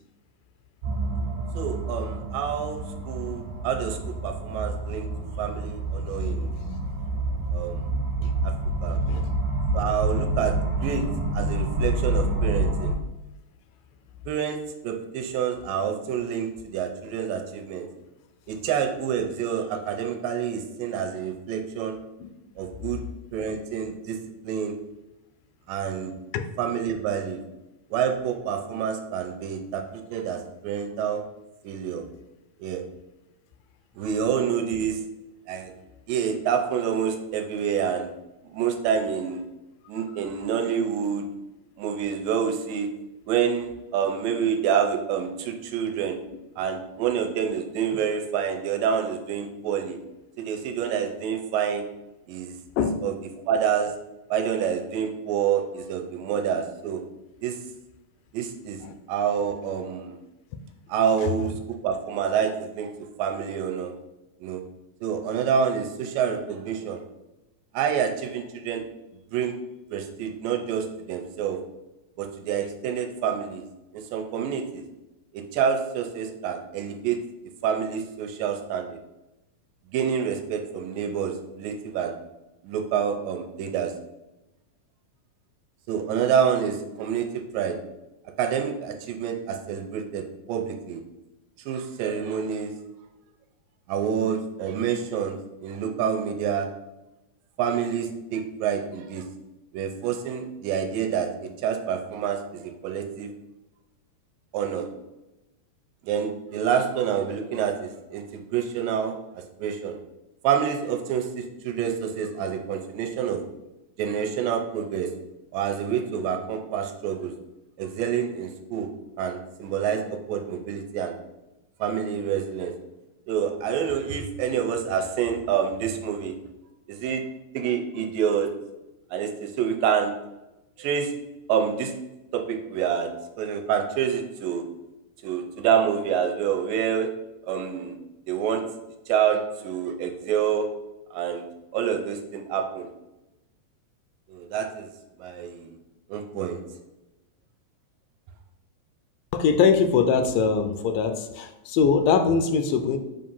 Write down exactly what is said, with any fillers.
So, um, how school, how does school performance link to family honor in, um, in Africa? So, I'll look at grades as a reflection of parenting. Parents' reputations are often linked to their children's achievements. A child who excels academically is seen as a reflection of good parenting, discipline, and family values, while poor performance can be interpreted as parental failure. Yeah, we all know this. Like, yeah, it happens almost everywhere, and most time in in Nollywood movies, where we see when um maybe they have um two children, and one of them is doing very fine, the other one is doing poorly. So they say the one that is doing fine is, is of the fathers, while the one that is doing poor is of the mothers. So this this is how um how school performance, how it is linked to family honor, you know. So another one is social recognition. High achieving children bring prestige not just to themselves but to their extended families. In some communities, a child's success can elevate the family's social standing, gaining respect from neighbors, relatives, and local um, leaders. So another one is community pride. Academic achievement are celebrated publicly through ceremonies, awards, or mentions in local media. Families take pride in this, reinforcing the idea that a child's performance is a collective honor. Then the last one I'll be looking at is integrational aspiration. Families often see children's success as a continuation of generational progress or as a way to overcome past struggles. Excelling in school can symbolize upward mobility and family resilience. So I don't know if any of us have seen um this movie. Is it Three Idiots? And it's, so we can trace um this topic we are discussing. We can trace it to to to that movie as well, where um they want the child to excel and all of those things happen. So that is my own point. Okay, thank you for that. Um, for that. So that brings me to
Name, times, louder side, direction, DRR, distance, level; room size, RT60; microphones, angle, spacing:
sound 1, 0.8-12.9, right 2 dB, 70° right, 2.2 m, -28 dB
voice 1, 1.5-4.0 4.2-5.1 5.4-6.5 7.5-7.9 8.2-8.5 8.8-9.0 9.7-12.9 14.3-17.9 18.5-22.0 22.6-23.0 23.3-24.2 24.4-24.7 25.7-26.1 26.6-27.4 27.9-31.2 31.6-32.0 32.6-32.8 34.0-35.0 35.5-35.7 36.1-38.1 38.5-39.4 39.9-41.3 41.8-42.9 43.3-46.2 46.6-50.0 50.4-51.9 52.3-53.1 53.5-53.9 54.3-57.0 57.4-57.6 58.3-58.8 59.1-60.2 60.9-62.9 63.2-63.9 64.4-64.6 65.0-67.0 67.7-68.8 69.3-69.5 69.9-71.6 72.2-73.6 73.9-74.8 75.3-77.2 77.6-79.0 79.9-82.1 82.6-83.9 85.9-87.8 88.4-91.0 91.7-92.7 93.9-96.7 97.6-99.2 99.7-103.3 104.5-104.9 106.0-110.0 110.4-113.4 114.0-115.1 115.5-117.3 117.8-118.9 119.2-120.0 120.3-121.2 121.8-122.7 123.3-126.3 126.9-127.2 127.5-128.5 129.1-130.1 130.8-131.1 131.5-131.9 132.3-133.1 133.4-134.6 135.2-137.1 137.4-137.9 138.3-138.6 139.1-140.7 141.1-141.5 141.7-142.9 144.3-144.9 145.2-145.8 146.1-146.6, right 8 dB, 90° right, 4 dB, 2.3 m, -27 dB
voice 2, 9.0-9.3 22.2-22.3 26.3-26.4 52.8-53.0 58.8-58.9 149.3-153.0, left 6 dB, 85° left, 8 dB, 2.2 m, -22 dB
7.2 x 2.6 x 5.5 m, 0.97 s
omnidirectional pair, 4.0 m